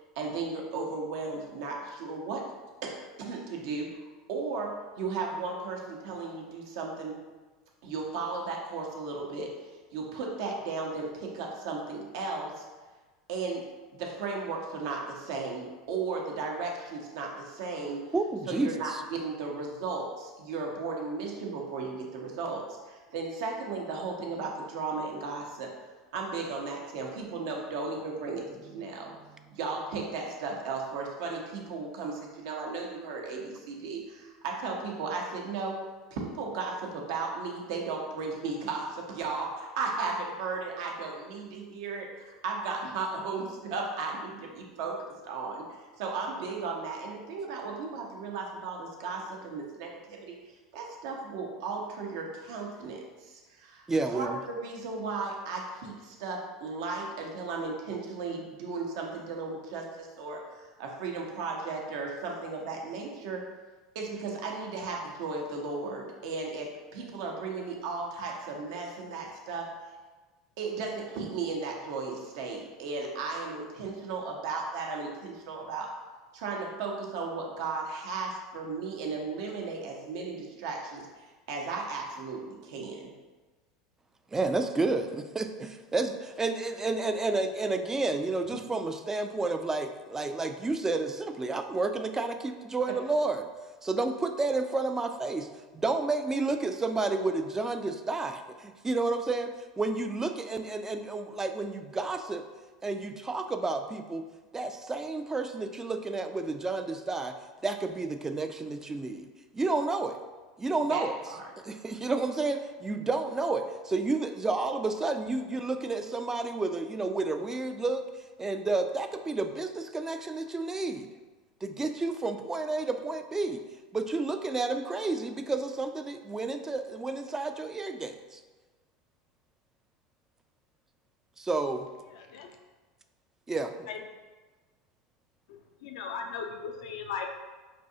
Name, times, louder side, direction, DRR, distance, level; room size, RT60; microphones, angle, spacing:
voice 1, 0.1-2.5 2.8-4.0 4.3-7.2 7.8-12.6 13.3-13.7 14.0-18.0 18.5-25.7 26.1-29.1 29.5-35.8 36.1-45.7 46.0-50.3 50.7-63.4 63.9-69.7 70.6-75.9 76.3-83.1 110.9-111.5, right 4 dB, 65° right, 0 dB, 0.8 m, -35 dB
voice 2, 18.1-19.0 53.9-54.4 84.3-93.5 93.8-102.4 102.8-104.2 104.5-107.4 107.6-109.3 109.5-110.2 110.6-111.1 111.6-118.0 118.4-121.1 121.6-123.6 123.9-128.4 131.4-131.9 133.5-133.9, right 3 dB, 15° right, 7 dB, 0.3 m, -31 dB
voice 3, 132.1-132.5 133.9-134.0 135.5-137.3, left 6 dB, 70° left, 4 dB, 0.4 m, -38 dB
5.3 x 2.6 x 2.7 m, 1.3 s
hypercardioid pair, 85°, 3 cm